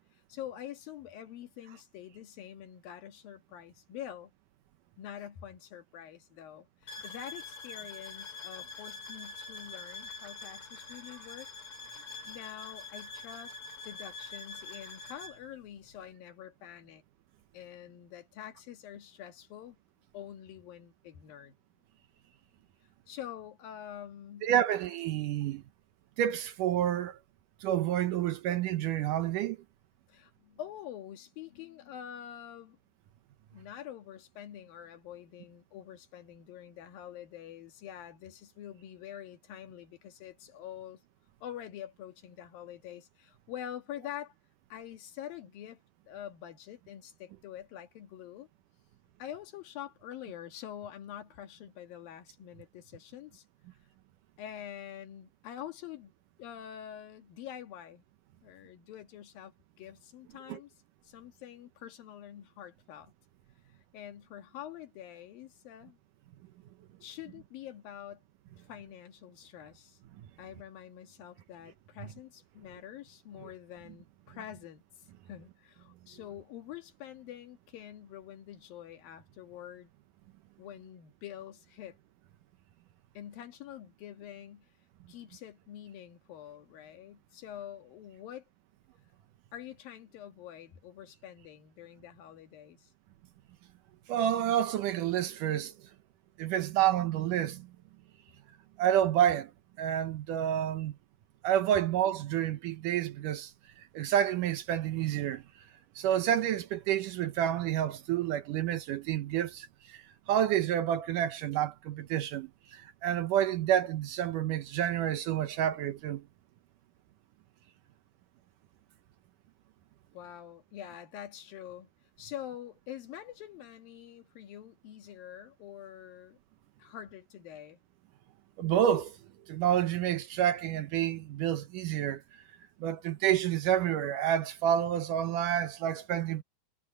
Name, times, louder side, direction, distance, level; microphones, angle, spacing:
voice 1, 0.0-4.3 5.0-11.5 12.3-13.6 13.8-17.0 17.5-19.8 20.1-21.6 23.1-24.5 30.1-32.8 33.5-41.0 41.4-44.3 44.7-48.5 49.2-53.4 54.4-56.1 56.4-58.0 58.4-60.7 61.0-63.1 63.9-66.0 67.0-68.2 68.6-70.0 70.4-74.8 75.3-79.9 80.6-82.0 83.2-84.7 85.1-88.5 89.5-92.9 120.1-121.9 122.2-126.4 126.8-127.8, left 10 dB, 75° left, 3.5 m, -46 dB
sound 1, 6.9-15.4, left 3 dB, 35° left, 5.0 m, -45 dB
voice 2, 24.4-25.6 26.2-27.2 27.6-29.6 60.5-60.6 94.1-95.7 96.4-97.7 98.8-99.5 99.8-100.9 101.4-103.5 103.9-105.4 106.0-116.3 128.6-129.2 129.5-132.4 132.8-136.4, right 10 dB, 70° right, 2.2 m, -29 dB
omnidirectional pair, 4.2 m